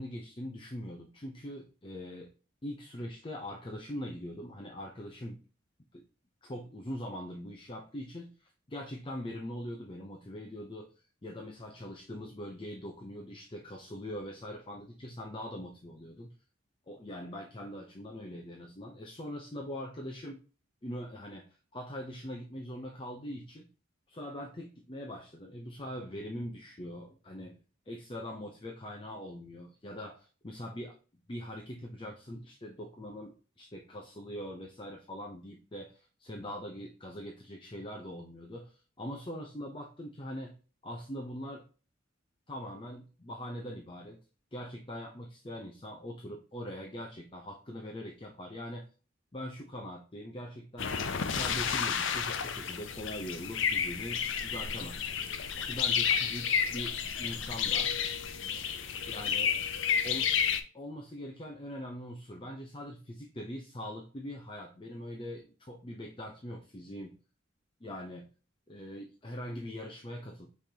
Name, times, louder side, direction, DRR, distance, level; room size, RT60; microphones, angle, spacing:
voice 1, 0.0-2.3 2.6-5.4 5.9-6.0 6.4-10.9 11.2-16.3 16.9-20.4 20.8-23.7 24.1-27.6 27.9-30.9 31.3-40.5 40.8-41.6 42.5-44.2 44.5-48.8 49.3-50.9 51.3-55.1 55.6-57.9 59.1-59.5 60.0-60.4 60.7-67.1 67.8-68.3 68.7-70.5, equal, 25° left, 2 dB, 0.6 m, -42 dB
sound 1, 50.8-60.6, left 7 dB, 70° left, 0.6 m, -31 dB
5.6 x 3.3 x 2.8 m, 0.35 s
head